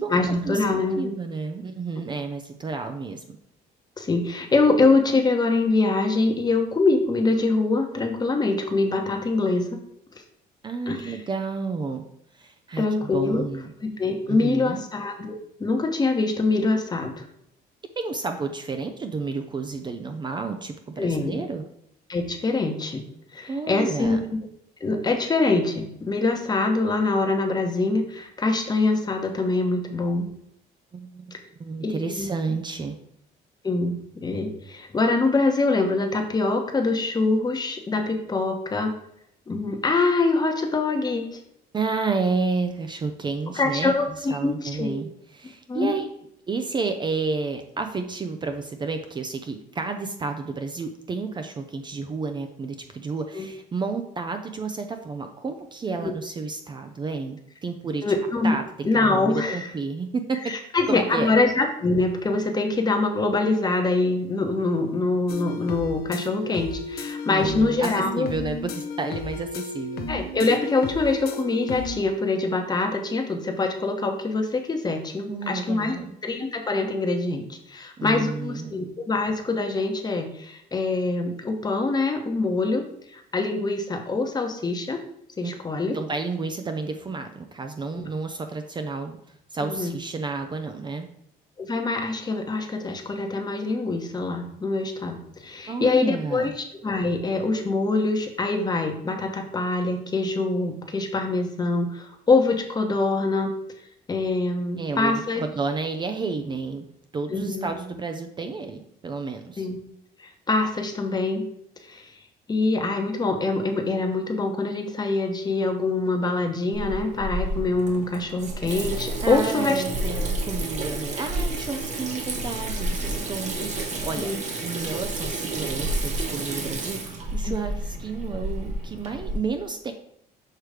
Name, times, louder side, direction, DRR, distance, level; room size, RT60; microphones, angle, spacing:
voice 1, 0.1-1.1 4.0-9.8 10.9-11.2 12.8-13.4 13.8-15.3 15.6-17.2 21.0-21.4 22.1-23.0 23.3-24.2 24.8-30.3 31.8-32.3 33.6-38.9 39.5-41.4 43.5-45.0 45.7-45.9 53.3-53.5 55.9-56.1 58.0-58.6 58.8-59.7 60.5-68.3 70.1-75.9 76.2-82.8 83.1-85.0 85.4-86.0 88.0-88.1 89.6-89.9 91.6-103.5 104.1-105.4 107.3-107.7 109.6-109.8 110.2-111.5 111.9-112.1 112.5-119.8 124.1-124.4 127.4-127.5, left 3 dB, 25° left, 4 dB, 1.0 m, -24 dB
voice 2, 0.9-3.4 10.6-12.0 12.3-13.7 14.3-14.8 18.0-21.6 23.5-24.2 30.9-31.3 31.6-32.9 41.7-46.1 46.5-58.0 58.4-60.5 60.9-61.4 67.3-70.1 75.3-76.1 78.0-78.8 85.4-85.5 85.9-89.2 89.5-91.1 95.7-96.5 104.8-106.9 107.1-109.7 119.2-124.3 124.6-129.9, right 4 dB, 25° right, 6 dB, 0.5 m, -31 dB
sound 1, 65.3-72.0, left 3 dB, 65° left, 0.7 m, -33 dB
Water tap faucet / Sink (filling or washing), 116.7-129.4, right 2 dB, 45° right, 1.2 m, -30 dB
6.6 x 3.1 x 4.9 m, 0.73 s
cardioid pair, 110°, 17 cm